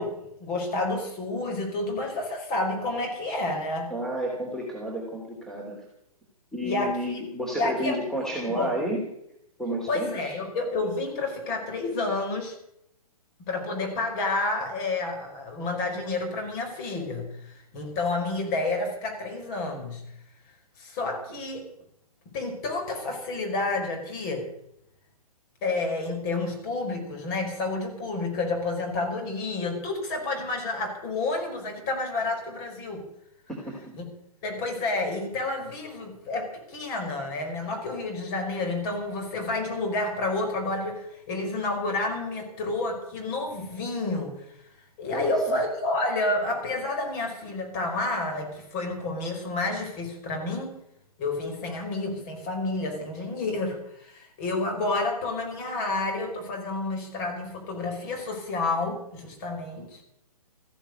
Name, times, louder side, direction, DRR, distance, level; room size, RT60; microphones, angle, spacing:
voice 1, 0.0-3.9 6.6-7.0 7.6-8.0 8.4-8.7 9.9-12.5 13.5-20.0 20.8-21.7 22.3-24.5 25.6-33.0 34.0-34.1 34.4-44.4 45.0-50.8 51.2-60.0, left 2 dB, 30° left, 3 dB, 5.0 m, -30 dB
voice 2, 3.9-5.8 6.5-9.0 9.6-10.3 33.5-33.9 45.1-45.6, right 1 dB, ahead, -2 dB, 3.2 m, -31 dB
14.5 x 11.0 x 8.1 m, 0.76 s
figure-of-eight pair, 125°, 19 cm